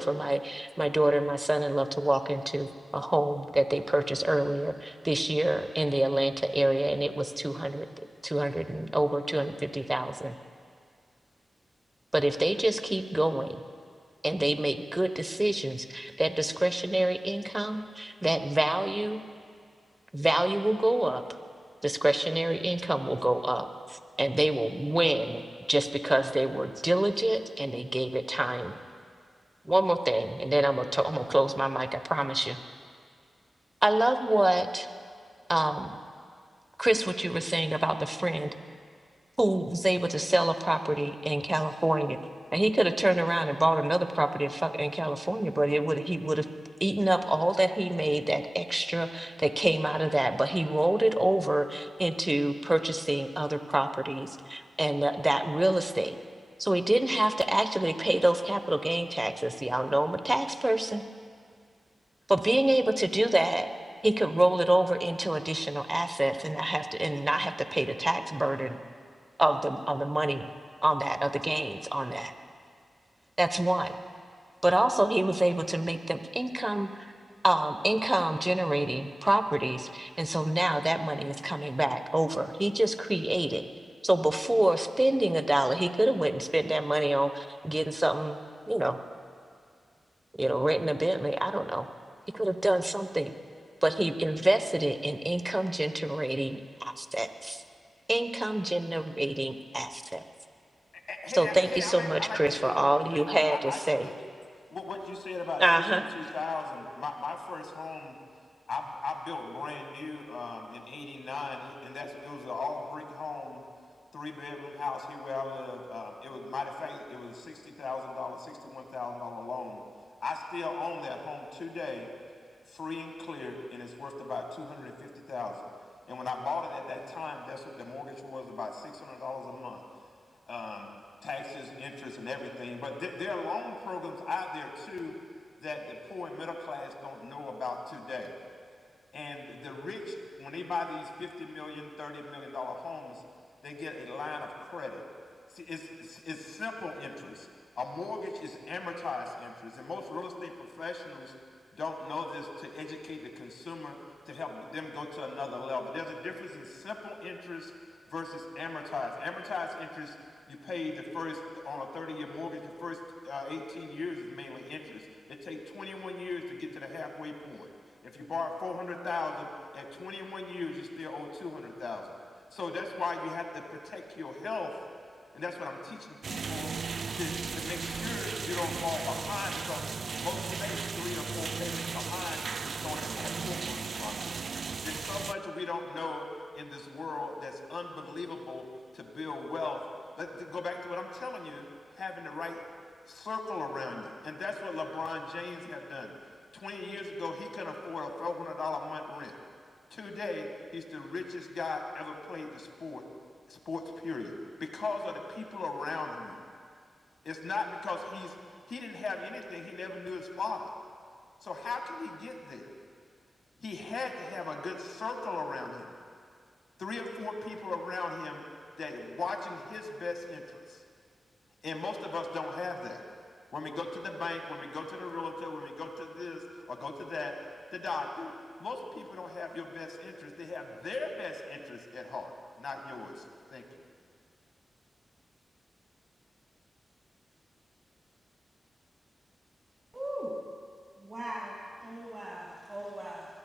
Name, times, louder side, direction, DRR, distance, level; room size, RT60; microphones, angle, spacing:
voice 1, 0.0-7.9 8.2-10.4 12.1-13.5 14.2-19.2 20.1-21.2 21.8-25.4 25.7-28.8 29.6-32.6 33.8-34.9 35.5-36.0 36.8-38.5 39.4-42.2 42.5-46.5 46.8-56.2 56.6-61.0 62.3-63.7 64.0-68.8 69.4-70.5 70.8-72.3 73.4-74.0 74.6-77.1 77.4-83.6 84.0-88.4 88.7-89.0 90.4-91.9 92.3-93.3 93.8-97.6 98.1-100.2 101.3-104.1 105.6-106.0, right 1 dB, 15° right, 8 dB, 1.1 m, -27 dB
voice 2, 101.1-104.2 104.7-105.8 106.1-108.2 108.7-113.6 114.1-119.8 120.2-122.1 122.7-125.7 126.1-129.8 130.5-135.2 135.6-138.3 139.1-143.2 143.6-145.0 145.5-147.5 147.8-151.3 151.7-154.0 154.3-157.7 158.1-160.2 160.5-165.0 165.3-167.7 168.0-172.1 172.5-174.7 175.3-176.8 177.1-179.8 180.2-184.4 184.8-186.3 186.5-188.7 188.9-189.8 190.2-191.7 191.9-192.6 193.1-196.1 196.5-199.4 199.9-203.0 203.5-204.3 204.6-206.4 207.2-208.3 208.7-210.7 211.4-212.7 213.6-215.9 216.8-218.4 218.8-220.8 221.6-223.0 223.5-227.4 227.7-228.3 228.6-233.2 233.5-233.6, left 3 dB, 70° left, 4 dB, 2.0 m, -38 dB
sound 1, 176.2-185.3, right 5 dB, 65° right, 0.3 m, -36 dB
voice 3, 239.9-240.3 241.0-243.3, right 1 dB, 35° right, -5 dB, 2.7 m, -39 dB
24.5 x 21.5 x 2.4 m, 2.1 s
cardioid pair, 60°, 0 cm